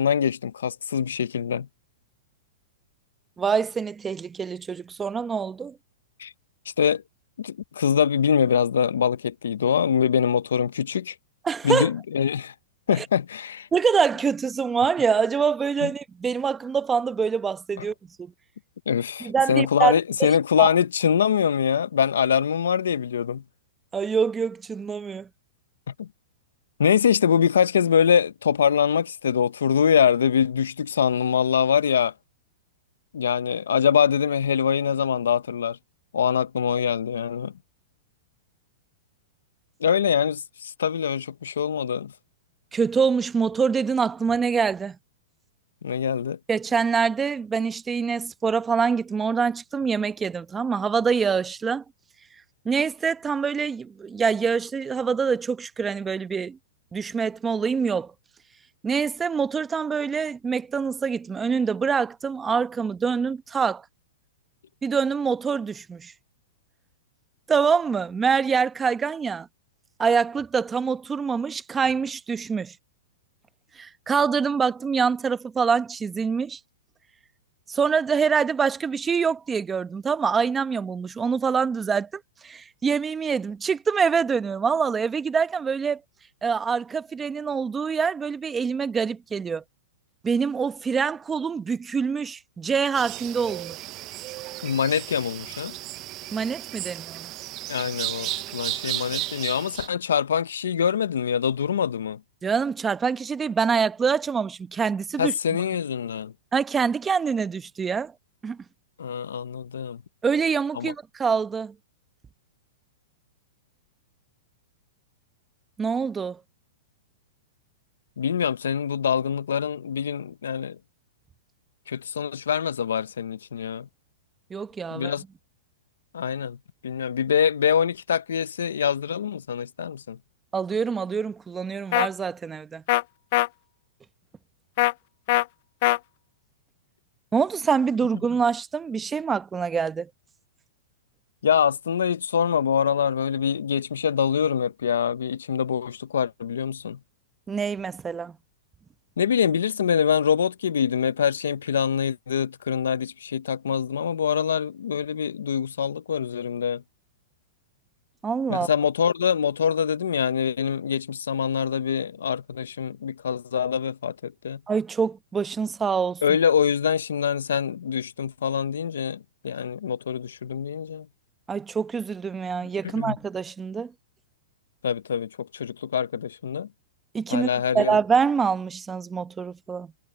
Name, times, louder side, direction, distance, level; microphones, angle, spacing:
voice 1, 0.0-1.7 6.2-6.3 6.8-7.0 7.4-11.1 11.6-12.5 12.9-13.7 15.8-15.9 18.9-23.4 26.0-26.1 26.8-32.1 33.1-35.8 36.1-37.5 39.8-42.1 45.8-46.4 94.6-95.8 97.7-102.2 105.2-106.3 109.0-110.0 110.8-110.9 118.2-120.8 121.9-123.9 124.9-125.2 126.1-126.6 126.8-130.2 141.4-147.0 149.2-156.8 158.5-164.6 166.2-171.1 172.6-173.2 174.8-176.7 177.3-178.0, left 8 dB, 90° left, 0.7 m, -24 dB
voice 2, 3.4-5.8 11.4-11.9 12.9-13.0 13.7-18.3 19.2-20.3 20.6-20.7 23.9-25.3 42.7-45.0 46.5-51.8 52.6-56.6 56.9-58.1 58.8-63.8 64.8-66.1 67.5-69.5 70.0-72.7 73.8-76.6 77.7-86.0 86.4-89.6 90.2-93.8 96.3-97.3 102.4-105.3 106.5-108.1 108.4-108.6 110.2-111.7 115.8-116.4 124.5-125.1 130.5-132.8 137.3-140.1 147.5-148.3 158.2-158.7 164.7-166.2 171.5-173.9 177.1-177.5 177.7-179.9, right 6 dB, 15° right, 1.1 m, -25 dB
Spring in the South, 92.9-99.9, right 18 dB, 35° right, 0.6 m, -34 dB
sound 1, 131.9-132.1 132.9-133.0 133.3-133.5 134.8-134.9 135.3-135.4 135.8-136.0, left 20 dB, 50° left, 0.3 m, -20 dB
hypercardioid pair, 140°, 0 cm